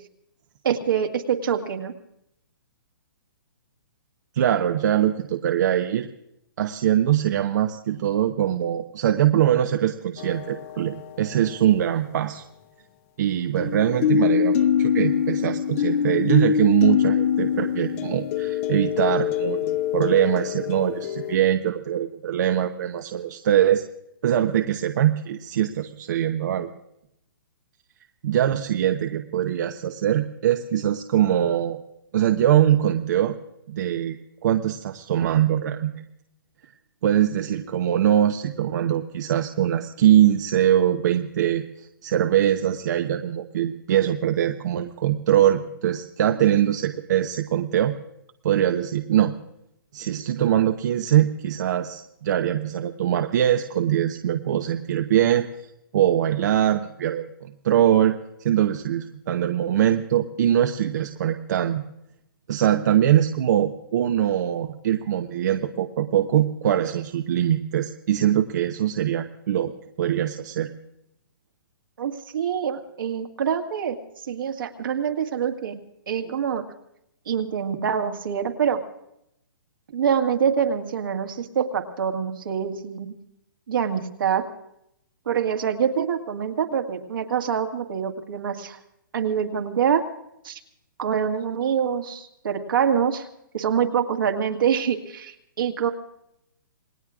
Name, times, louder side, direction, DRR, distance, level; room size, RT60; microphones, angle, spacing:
voice 1, 0.6-1.9 72.0-74.0 74.3-75.8 76.1-76.6 77.3-78.8 79.9-83.2 83.7-84.5 85.3-88.8 89.1-90.0 90.4-90.6 91.0-93.3 93.5-95.9, right 8 dB, 70° right, 4 dB, 1.9 m, -25 dB
voice 2, 4.3-6.1 6.6-12.4 13.2-23.8 24.2-26.7 28.2-31.8 32.1-33.4 33.7-34.2 34.4-36.0 37.0-41.6 42.0-47.9 48.4-49.4 49.9-55.7 55.9-61.8 62.5-70.7, right 11 dB, 55° right, 6 dB, 0.8 m, -22 dB
sound 1, 10.2-11.0 13.6-21.4, left 8 dB, 35° left, 0.8 m, -24 dB
28.0 x 19.5 x 2.5 m, 0.80 s
hypercardioid pair, 145°, 12 cm